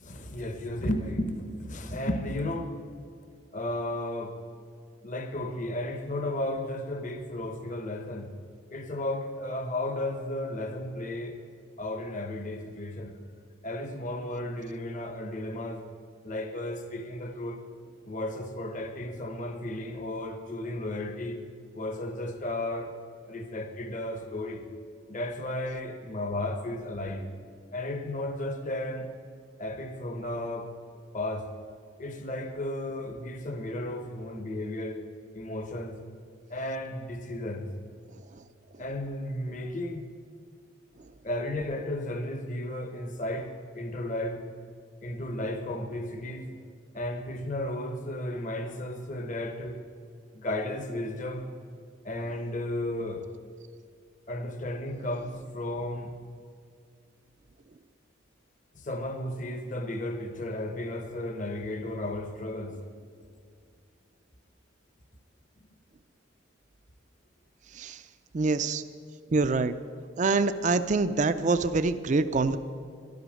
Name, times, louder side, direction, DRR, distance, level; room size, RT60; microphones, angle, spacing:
voice 1, 0.0-2.7 3.5-4.3 5.0-8.3 8.7-11.4 11.8-13.2 13.6-15.8 16.2-17.6 18.0-21.4 21.7-22.9 23.3-24.6 25.1-27.3 27.7-29.1 29.6-30.7 31.1-31.5 32.0-35.0 35.3-36.0 36.5-37.7 38.8-40.0 41.2-44.4 45.0-46.5 46.9-49.8 50.3-51.5 52.0-53.2 54.3-56.2 58.7-62.8, left 1 dB, 40° left, 6 dB, 0.9 m, -34 dB
voice 2, 68.3-68.8 69.3-69.7 70.2-72.6, right 3 dB, 40° right, 11 dB, 0.4 m, -25 dB
12.0 x 12.0 x 6.3 m, 2.3 s
head